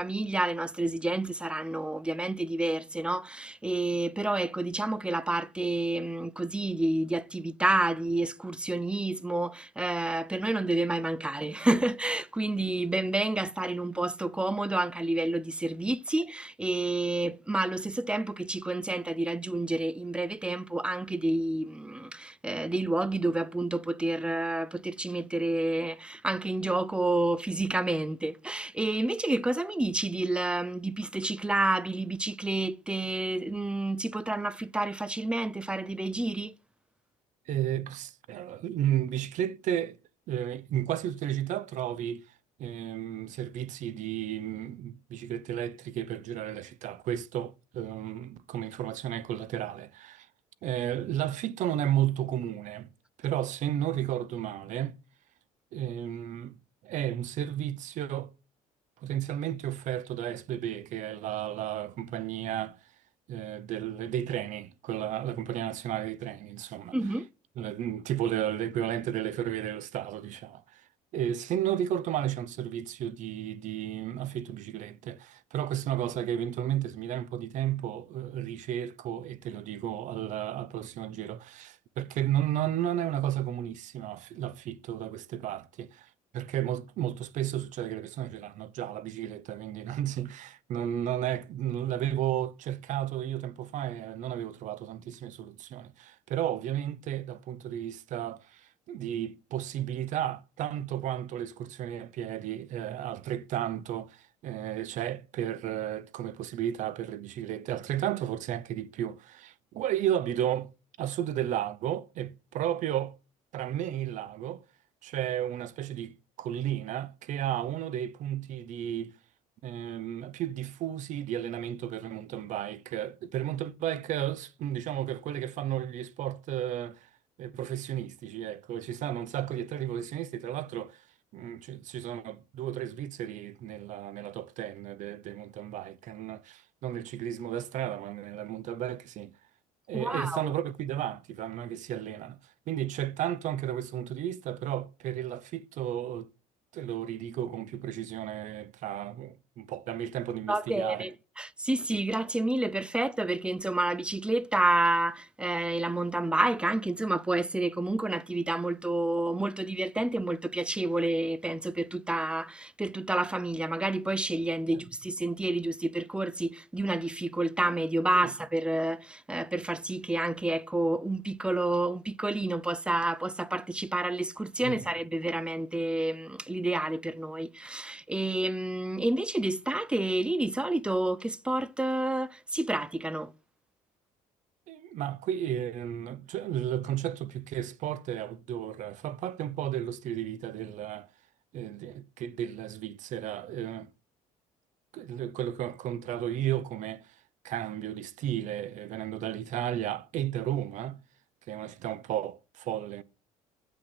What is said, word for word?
famiglia le nostre esigenze saranno ovviamente diverse, no? E, però ecco, diciamo che la parte mh, così di, di attività, di escursionismo, eh, per noi non deve mai mancare. Quindi ben venga stare in un posto comodo anche a livello di servizi, e, ma allo stesso tempo che ci consenta di raggiungere in breve tempo anche dei, eh, dei luoghi dove appunto poter, poterci mettere anche in gioco fisicamente. E invece che cosa mi dici di, di piste ciclabili, biciclette? Mh, si potranno affittare facilmente, fare dei bei giri? Eh, s- eh, in biciclette, eh, in quasi tutte le città trovi ehm, servizi di mm, biciclette elettriche per girare la città, questo ehm, come informazione collaterale. Eh, l'affitto non è molto comune, però se non ricordo male, ehm, è un servizio potenzialmente offerto da S B B, che è la, la compagnia eh, del- dei treni, quella- la compagnia nazionale dei treni, insomma, Mhm. la- tipo le- l'equivalente delle ferrovie dello Stato, diciamo. E se non ricordo male c'è un servizio di, di affitto biciclette, però questa è una cosa che eventualmente se mi dai un po' di tempo eh, ricerco e te lo dico al, al prossimo giro, perché non, non- non è una cosa comunissima aff- l'affitto da queste parti, perché mol- molto spesso succede che le persone ce l'hanno già la bicicletta, quindi non, si- non- non è, non- l'avevo cercato io tempo fa e non avevo trovato tantissime soluzioni. Però ovviamente dal punto di vista di possibilità, tanto quanto le escursioni a piedi, eh, altrettanto eh, c'è per, eh, come possibilità per le biciclette, altrettanto forse anche di più. Guarda, io abito a sud del lago e proprio tra me e il lago c'è una specie di collina che ha uno dei punti di, ehm, più diffusi di allenamento per le mountain bike. Per mountain bike, eh, s- diciamo per quelle che fanno gli sport eh, eh, professionistici, ecco, ci stanno un sacco di atleti professionisti, tra l'altro mm, ci, ci sono due o tre svizzeri nella, nella top dieci de- dei mountain bike, n- non nel ciclismo da strada, ma nella mountain bike sì. E, e stanno Wow! proprio qui davanti, fanno che si allenano. Quindi c'è tanto anche da questo punto di vista, però per l'affitto te lo ridico con più precisione tra un po', dammi il tempo di Va bene. investigare. Sì, sì, grazie mille, perfetto, perché insomma la bicicletta eh, e la mountain bike anche insomma può essere comunque un'attività molto, molto divertente e molto piacevole, penso, per tutta, per tutta la famiglia, magari poi scegliendo i giusti sentieri, i giusti percorsi di una difficoltà medio-bassa per, eh, per far sì che anche ecco, un piccolo, un piccolino possa, possa partecipare all'escursione, Mm. sarebbe veramente mm, l'ideale per noi. E, mm, e invece d'estate lì di solito che sport eh, si praticano? Ma qui ehm, cioè, il concetto più che sport è outdoor, fa parte un po' dello stile di vita del, eh, de- che- della Svizzera. eh, que- quello che ho incontrato io come cambio di stile, eh, venendo dall'Italia e da Roma, che è una città un po' folle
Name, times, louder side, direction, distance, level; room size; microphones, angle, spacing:
voice 1, 0.0-36.5 66.9-67.3 139.9-140.5 150.5-183.3, right 2 dB, 5° right, 0.5 m, -29 dB
voice 2, 37.5-40.0 40.3-42.2 42.6-50.3 50.6-52.9 53.2-55.0 55.7-58.3 59.0-62.8 63.3-67.0 67.6-70.8 71.1-110.7 111.0-113.2 113.5-114.6 115.0-119.1 119.6-127.1 127.4-131.0 131.3-139.3 139.9-142.4 142.7-146.3 146.7-151.1 164.7-164.8 168.1-168.3 174.6-174.9 184.7-191.1 191.5-193.9 194.9-197.1 197.4-201.0 201.5-203.0, right 11 dB, 65° right, 0.7 m, -33 dB
7.9 x 6.3 x 5.9 m
cardioid pair, 115°, 14 cm